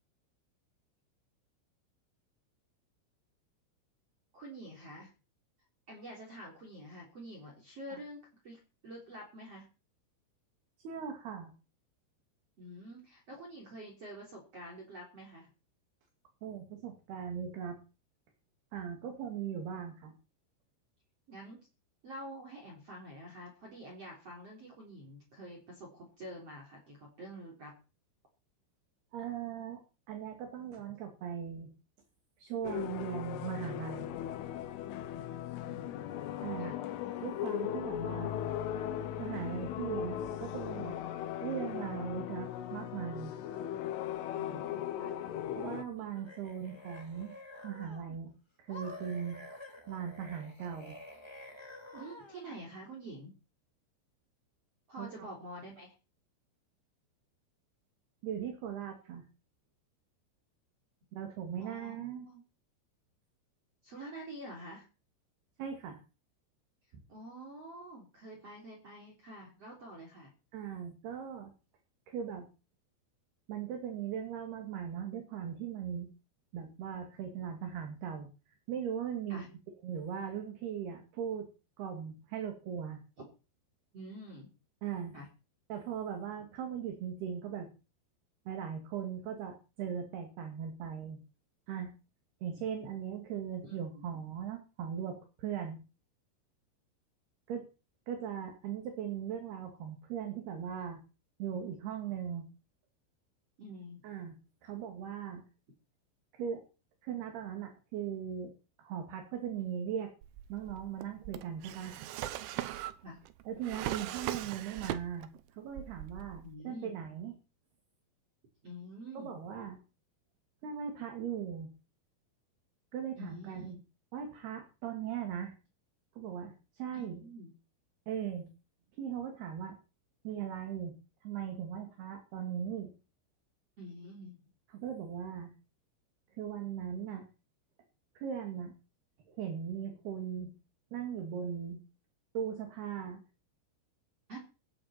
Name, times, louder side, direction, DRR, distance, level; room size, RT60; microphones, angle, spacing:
voice 1, 4.3-5.1 5.9-9.7 12.6-15.5 21.3-21.6 22.0-27.7 35.6-36.2 36.6-36.7 44.3-45.1 51.9-53.3 54.9-55.9 61.6-62.4 63.8-64.9 67.1-70.3 79.3-79.5 83.9-84.5 85.1-85.3 93.6-94.1 103.6-104.0 113.0-113.2 116.4-117.0 118.6-119.3 123.2-123.8 126.9-127.5 133.8-134.4 144.3-144.4, right 1 dB, 35° right, 0 dB, 4.0 m, -47 dB
voice 2, 10.8-11.5 16.4-17.8 18.7-20.1 29.1-29.8 30.1-31.7 32.4-34.1 36.4-36.7 37.2-38.4 39.2-41.0 41.4-43.3 45.6-47.3 47.6-48.3 48.6-49.4 49.9-51.0 55.0-55.3 58.2-59.2 61.1-62.3 65.6-66.0 70.5-71.5 72.1-72.5 73.5-76.1 76.5-78.3 78.7-79.5 79.8-81.5 81.8-83.0 84.8-85.1 85.7-87.7 88.5-91.2 91.7-91.9 92.4-95.8 97.5-97.7 98.1-101.0 101.4-102.5 104.0-104.3 104.6-105.4 106.3-106.6 107.0-108.5 108.8-110.1 110.5-112.0 113.5-115.3 115.6-117.3 119.1-119.8 120.6-121.7 122.9-123.8 124.1-125.5 126.2-127.2 128.1-128.5 129.0-129.8 130.2-130.9 131.2-132.9 134.7-135.5 136.3-137.3 138.2-138.7 139.3-140.5 140.9-141.8 142.3-143.2, right 8 dB, 55° right, 4 dB, 4.0 m, -39 dB
sound 1, 32.6-45.8, left 10 dB, 80° left, 3.7 m, -38 dB
sound 2, 46.0-48.2 48.7-52.6, left 1 dB, 5° left, 2.3 m, -49 dB
Drawer open or close, 110.2-115.4 115.7-116.5, right 13 dB, 75° right, 3.3 m, -40 dB
17.0 x 14.5 x 4.4 m, 0.33 s
omnidirectional pair, 5.9 m